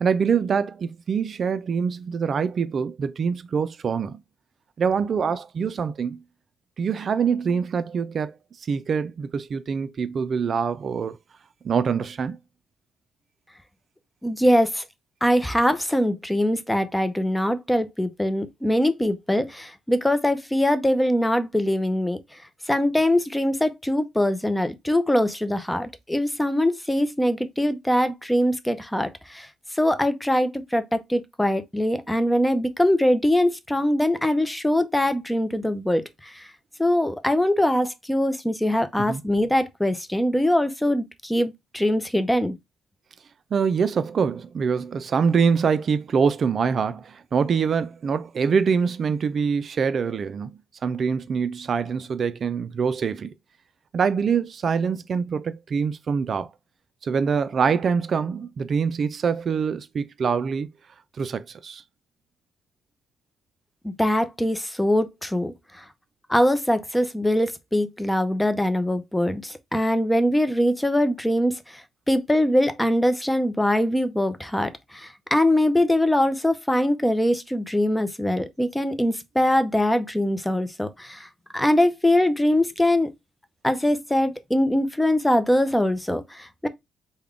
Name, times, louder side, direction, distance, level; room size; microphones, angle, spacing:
voice 1, 0.0-4.2 4.8-6.2 6.8-8.3 8.7-11.2 11.6-12.4 39.1-39.2 43.5-53.3 53.9-56.5 57.0-60.7 61.2-61.8, right 6 dB, 50° right, 0.3 m, -24 dB
voice 2, 14.2-14.8 15.2-22.2 22.7-36.5 36.8-42.5 63.8-65.8 66.3-71.8 72.1-83.1 83.6-86.7, left 1 dB, 5° left, 0.5 m, -22 dB
3.5 x 2.2 x 3.6 m
cardioid pair, 95°, 0 cm